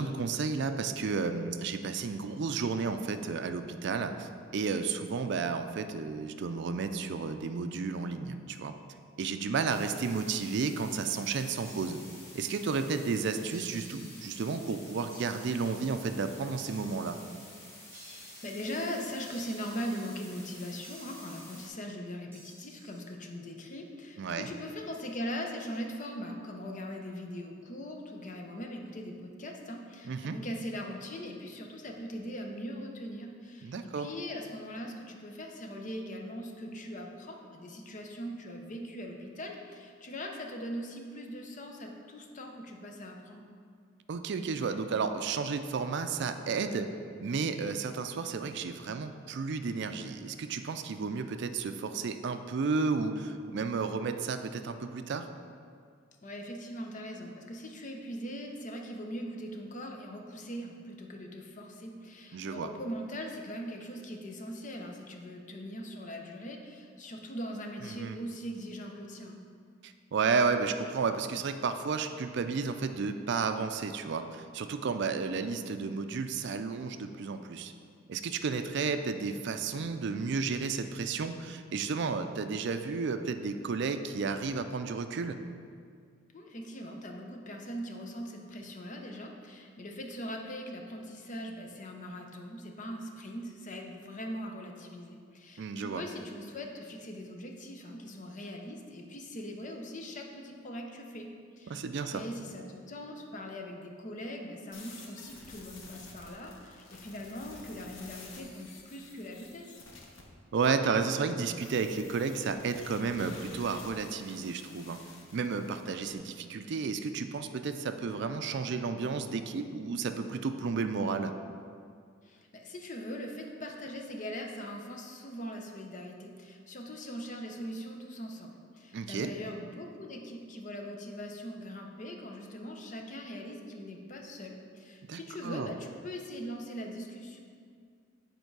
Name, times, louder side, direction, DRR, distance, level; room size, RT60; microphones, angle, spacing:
voice 1, 0.0-8.7 9.2-12.0 12.3-17.2 24.2-24.5 30.0-30.4 33.6-34.1 44.1-46.9 47.2-55.3 62.3-62.7 67.8-68.2 69.8-77.7 78.1-85.4 95.6-96.0 101.7-102.2 110.5-115.0 115.3-121.3 128.9-129.3 135.0-135.7, right 5 dB, 65° right, 8 dB, 0.4 m, -32 dB
sound 1, 9.7-21.7, left 1 dB, 15° left, 1.6 m, -51 dB
sound 2, 11.6-13.0 13.5-14.7 15.1-16.1 16.6-17.4 17.9-18.8 19.3-20.2 20.8-21.8 22.3-23.1, right 1 dB, 15° right, 1.4 m, -55 dB
voice 2, 18.0-43.5 56.2-69.4 86.3-101.3 101.6-101.8 102.1-109.7 122.2-137.4, equal, 40° left, 2 dB, 0.7 m, -41 dB
sound 3, 104.7-110.2 111.6-116.1, left 3 dB, 75° left, 1.0 m, -51 dB
8.0 x 4.4 x 4.6 m, 2.2 s
head